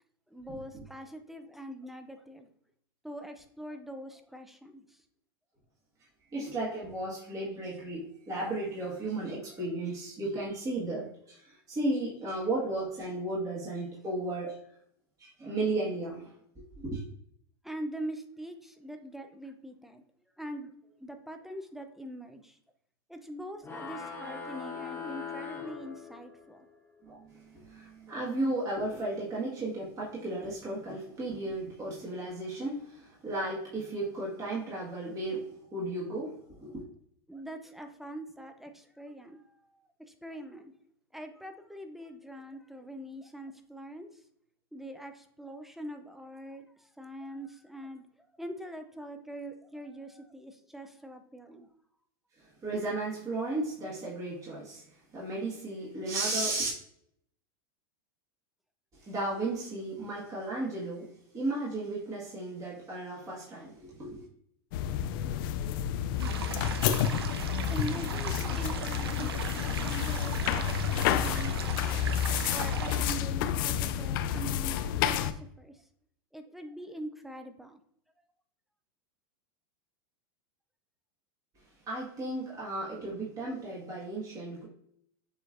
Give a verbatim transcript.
both positive and negative, to explore those questions. It's like a vast laboratory, laboratory of human experience. You can see that. See uh, what works and what doesn't over millennia. And the mistakes that get repeated, and the patterns that emerge. It's both disheartening and incredibly insightful. Have you ever felt a connection to a particular historical period or civilization? Like if you could time travel, where would you go? That's a fun thought experiment. Experiment. I'd probably be drawn to Renaissance Florence, the explosion of art, science, and intellectual cur- curiosity is just so appealing. Resonance Florence, that's a great choice. The Medici, Leonardo da Vinci, Michelangelo. Imagine witnessing that era firsthand. Imagine sitting for hours listening to classical music or attending articles among philosophers. It would be incredible. I think uh, it would be tempted by ancient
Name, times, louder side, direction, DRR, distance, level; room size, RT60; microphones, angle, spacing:
voice 1, 0.3-2.5 3.0-5.0 17.6-20.0 20.4-22.6 23.1-26.7 37.3-39.8 40.1-40.7 41.1-44.1 44.7-48.1 48.4-51.7 67.7-75.8 76.3-77.8, right 1 dB, ahead, 7 dB, 0.5 m, -43 dB
voice 2, 6.3-14.6 15.2-16.3 16.8-17.0 27.0-36.8 52.4-54.8 55.1-56.7 59.0-64.2 81.9-84.7, right 2 dB, 25° right, -6 dB, 1.7 m, -34 dB
sound 1, 23.6-26.5, left 5 dB, 15° left, 1.1 m, -40 dB
sound 2, 64.7-75.3, left 9 dB, 60° left, 0.4 m, -30 dB
sound 3, 66.2-73.0, right 7 dB, 90° right, 0.5 m, -39 dB
6.7 x 3.1 x 2.5 m, 0.69 s
hypercardioid pair, 115°, 13 cm